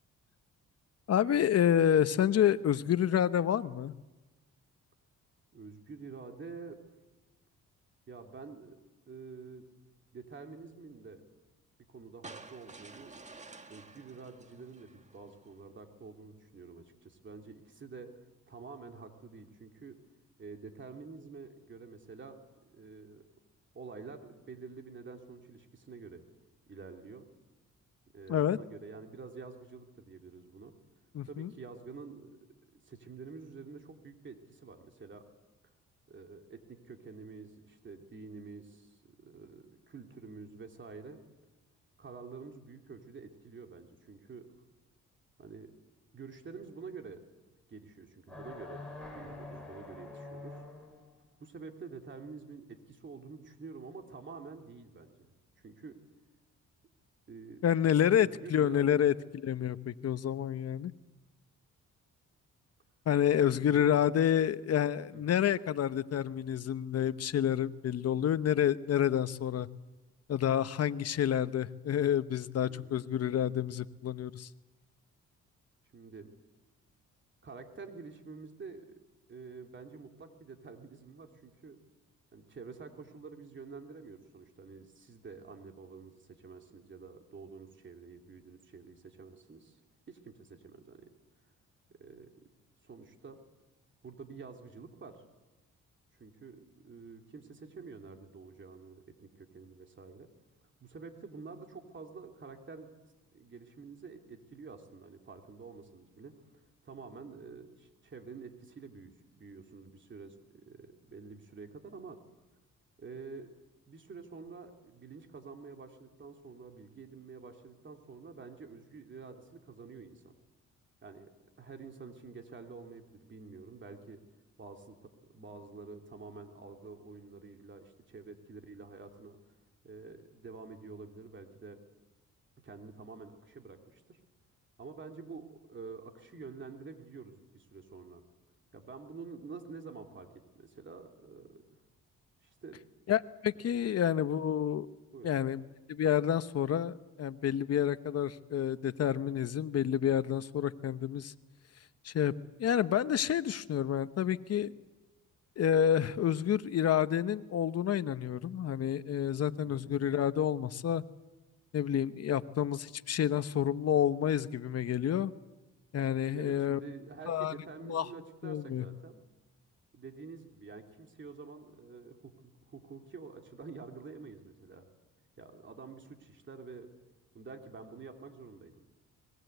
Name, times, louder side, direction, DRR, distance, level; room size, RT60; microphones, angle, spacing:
voice 1, 1.1-3.9 28.3-28.6 31.1-31.5 57.6-59.1 59.4-60.9 63.1-69.7 70.3-74.5 143.1-144.9 145.2-145.6 145.9-151.3 152.0-152.3 152.6-154.7 155.6-161.0 161.7-165.3 165.9-166.8 167.3-167.5 167.9-168.1 168.4-168.8, left 9 dB, 55° left, 14 dB, 1.0 m, -29 dB
voice 2, 5.5-6.8 8.1-8.8 9.1-9.7 10.1-11.2 11.9-13.1 13.7-20.0 20.4-23.2 23.7-26.2 26.7-27.3 28.1-30.7 31.2-32.3 32.7-35.2 36.1-41.2 42.0-44.4 45.4-45.7 46.1-47.2 47.7-50.6 51.4-56.0 57.3-57.6 58.1-59.1 63.5-64.0 65.1-65.5 72.6-73.0 75.9-76.3 77.4-79.0 79.3-81.8 82.3-89.8 90.1-91.1 92.0-92.3 92.8-93.4 94.0-95.2 96.1-100.3 100.8-102.9 103.3-112.2 113.0-113.5 113.9-120.3 121.0-121.3 121.6-124.2 124.6-129.4 129.8-131.8 132.6-134.2 134.8-138.2 138.7-140.3 140.5-141.6 142.4-142.8 145.1-145.3 159.6-159.9 166.3-169.2 169.9-174.9 175.4-176.9 177.3-178.9, right 4 dB, 40° right, 4 dB, 3.1 m, -48 dB
sound 1, 12.2-15.5, right 3 dB, 25° right, 1.6 m, -51 dB
sound 2, 48.3-51.2, left 2 dB, 5° left, 7.6 m, -46 dB
24.0 x 21.5 x 8.2 m, 1.1 s
cardioid pair, 90°, 30 cm